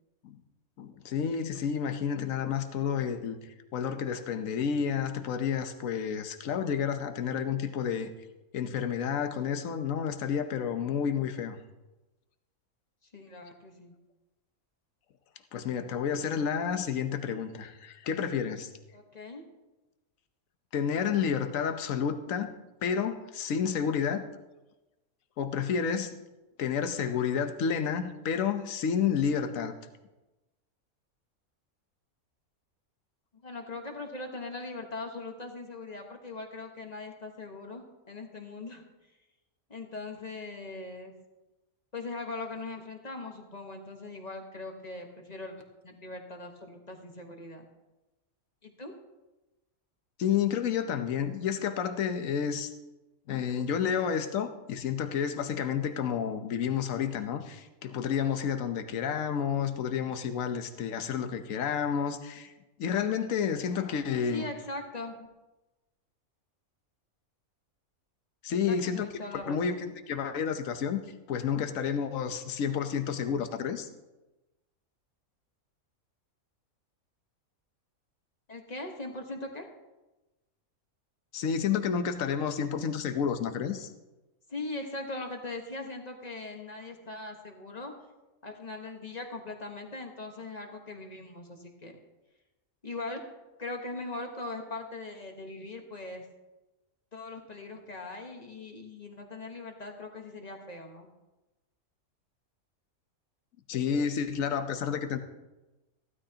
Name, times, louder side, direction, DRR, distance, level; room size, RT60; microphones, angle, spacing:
voice 1, 0.8-3.4 3.7-8.1 8.5-11.6 15.5-18.7 20.7-22.5 22.8-24.2 25.4-26.1 26.6-29.7 50.2-52.7 53.3-62.5 62.8-64.5 68.4-69.1 69.5-71.0 71.3-73.9 81.3-83.9 103.7-105.2, left 7 dB, 65° left, 8 dB, 1.2 m, -30 dB
voice 2, 13.1-13.9 18.9-19.4 33.3-38.8 39.7-41.1 41.9-45.6 45.8-47.6 48.6-48.9 64.3-65.3 68.7-69.8 78.5-79.7 84.5-87.9 88.4-92.0 92.8-93.2 93.6-96.2 97.1-101.1, left 2 dB, 30° left, 3 dB, 1.3 m, -40 dB
15.0 x 12.5 x 2.9 m, 1.1 s
omnidirectional pair, 1.5 m